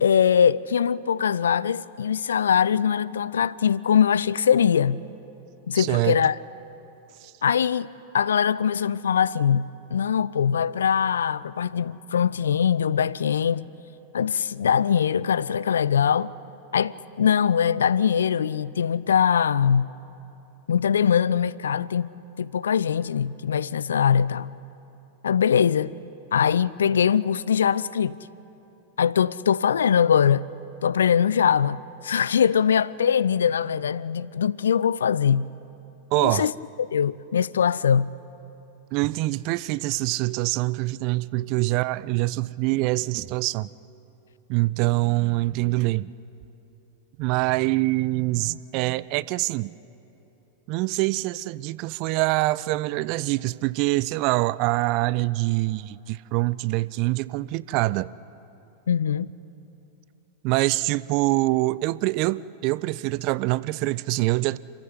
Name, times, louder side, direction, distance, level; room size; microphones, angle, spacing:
voice 1, 0.0-5.0 5.7-6.4 7.4-7.9 8.1-13.7 14.1-16.3 16.7-19.9 20.7-24.5 25.2-25.9 26.3-28.2 29.0-30.5 30.8-31.8 32.0-35.5 36.2-36.5 36.8-38.1 58.9-59.3, left 8 dB, 65° left, 0.5 m, -22 dB
voice 2, 5.8-6.2 7.2-7.3 36.1-36.5 38.9-43.7 44.5-46.1 47.2-49.8 50.7-58.1 60.4-64.6, right 20 dB, 45° right, 0.4 m, -25 dB
27.0 x 15.0 x 9.5 m
figure-of-eight pair, 90°, 0 cm